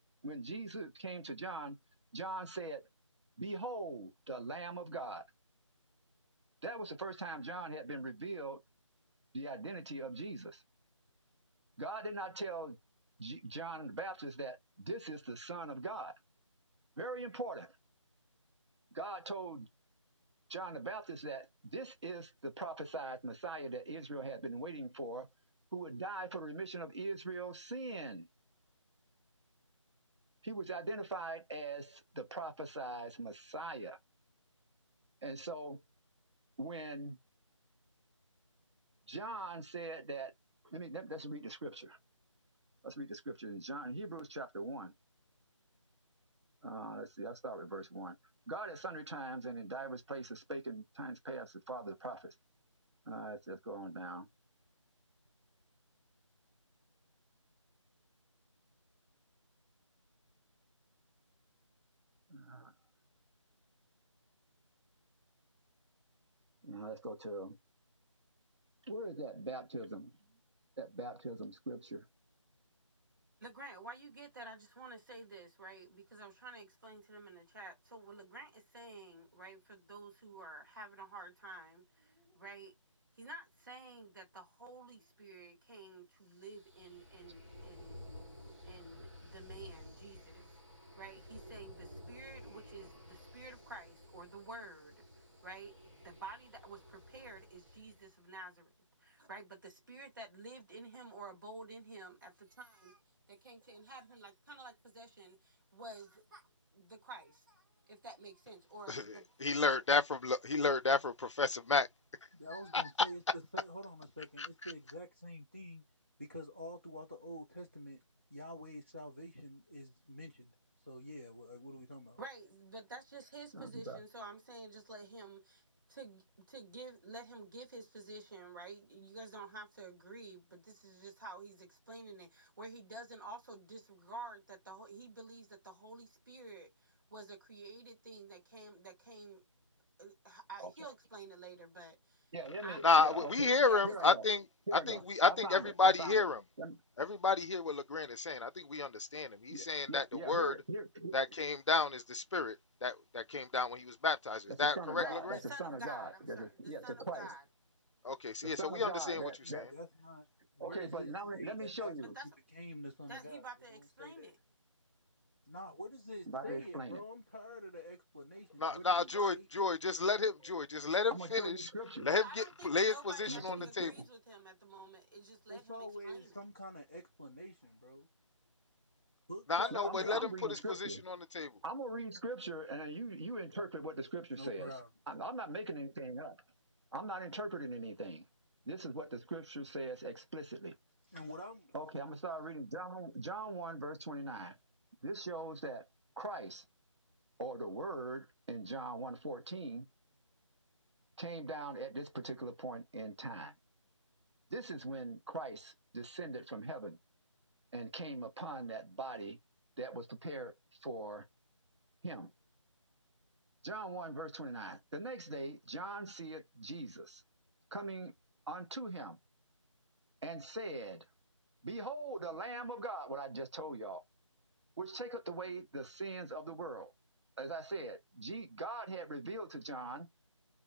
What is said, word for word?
when Jesus came to John, John said, "Behold, the Lamb of God." That was the first time John had been revealed the identity of Jesus. God did not tell G John the Baptist that this is the Son of God. Very important. God told John the Baptist that this is the prophesied Messiah that Israel had been waiting for, who would die for the remission of Israel's sin. He was identified as the prophesied Messiah. And so when John said that, let me, let's read the scripture. Let's read the scripture in John, Hebrews chapter one. Uh, let's see, I'll start with verse one. God at sundry times and in divers places spake in times past to the father of the prophets. Uh, let's just go on down. Uh, now let's go to, where is that baptism, that baptism scripture? LeGrant, while you get that, I just want to say this, right? Because I was trying to explain to them in the chat. So what LeGrant is saying, right, for those who are having a hard time, right, he's not saying that the Holy Spirit came to live in, in, in, in the man, Jesus, right? He's saying the Spirit, which is the Spirit of Christ, or the Word, right? The body that was prepared is Jesus of Nazareth, right? But the Spirit that lived in him or abode in him at the time that came to inhabit him, like kind of like possession, was the Christ, if that makes sense. Or he learned that from he learned that from Professor Mack. Yeah, I was gonna say, it's the, hold on a second. It's the exact same thing, because all throughout the Old Testament, Yahweh's salvation is mentioned. So yeah, what, what are we talking about? Right, but that's just his position. So I'm saying just let him to to give let him give his position, right? You guys don't have to agree, but this is just how he's explaining it, where he doesn't also disregard that the he believes that the Holy Spirit was a created thing that came that came. I, okay. He'll explain it later, but yeah, yeah I, nah, yeah, we okay. hear him. I think I think we I think everybody hear him. Everybody hear what LeGrand is saying. I think we understand him. He's yeah, saying that the yeah, word here, here, here. that came down is the Spirit that that came down when he was baptized. Is that correct, LeGrand? That's the Son of God. Yeah, the Christ. Okay, so yeah, so we understand God, what you're saying. That, not, okay, but now let me show you. That's, he became the Son that's of God. He about to explain it. Nah, what is it? About to explain it. I'm tired of the explanation. Nah, nah, Joy, Joy, just let him, Joy, just let him finish. Let him get lay his position on the table. With him at the moment. It just let him explain some kind of explanation, bro. Nah, I know, but let him put his position on the table. I'm gonna read scripture, and you you interpret what the scripture says. I'm, I'm not making anything up. I'm not interpreting anything. This is what the scripture says explicitly. And what I'm okay, I'm gonna start reading John John one verse twenty-nine. This shows that Christ, or the Word, in John one fourteen, came down at this particular point in time. This is when Christ descended from heaven and came upon that body that was prepared for him. John one verse twenty-nine. The next day, John seeth Jesus coming unto him and said, "Behold, the Lamb of God," what I just told y'all, "which taketh away the sins of the world." As I said, God had revealed to John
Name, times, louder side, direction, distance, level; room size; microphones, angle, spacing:
voice 1, 0.2-1.8 2.1-2.9 3.4-5.2 6.6-8.6 9.3-10.6 11.8-12.8 13.2-16.1 17.0-17.7 18.9-19.7 20.5-25.3 25.7-28.3 30.4-34.0 35.2-35.8 36.6-37.2 39.1-40.3 40.6-42.0 42.8-44.9 46.6-48.2 48.5-52.3 53.1-54.3 62.3-62.7 66.6-67.6 68.9-70.1 70.8-72.0 123.5-124.0 140.6-140.7 142.3-143.5 143.8-144.2 144.7-146.2 146.6-146.8 149.5-151.1 154.5-157.3 158.4-159.7 160.6-162.1 166.3-167.0 171.1-172.1 173.3-173.9 179.7-181.0 181.6-184.7 185.1-186.4 186.9-188.3 188.7-190.8 191.7-194.6 195.0-195.8 196.2-196.6 197.4-199.9 201.2-203.5 204.5-207.0 207.7-209.4 209.8-210.5 210.8-211.3 212.0-212.3 213.6-217.2 217.7-218.1 218.5-219.2 220.2-221.0 221.6-224.0 224.8-226.9 227.4-230.1, right 2 dB, 60° right, 0.8 m, -42 dB
voice 2, 73.4-82.7 83.2-88.0 88.3-90.5 91.0-94.9 95.4-95.7 96.0-98.7 99.0-103.0 103.3-106.5 106.7-109.5 122.2-125.6 125.9-139.4 140.0-142.3 142.6-142.8 143.6-144.1 155.0-157.4 162.0-162.3 163.1-164.4 169.1-169.3 172.1-176.4, right 2 dB, 40° right, 1.3 m, -51 dB
sound 1, 86.4-98.1, left 1 dB, 5° right, 0.8 m, -53 dB
voice 3, 109.4-111.9 112.7-112.8 114.4-114.5 142.8-144.4 144.7-146.4 147.0-150.5 151.1-152.6 152.8-155.4 158.0-159.7 168.6-171.7 172.0-173.9 179.5-181.5, left 3 dB, 65° left, 0.4 m, -32 dB
voice 4, 112.3-115.8 116.2-118.0 118.3-120.5 120.9-122.2 159.4-160.3 160.6-161.9 162.5-163.4 163.7-164.3 165.5-169.7 175.5-178.1 179.3-180.2 184.3-184.9 191.1-191.7, equal, 25° right, 0.3 m, -47 dB
2.4 x 2.0 x 2.7 m
figure-of-eight pair, 165°, 17 cm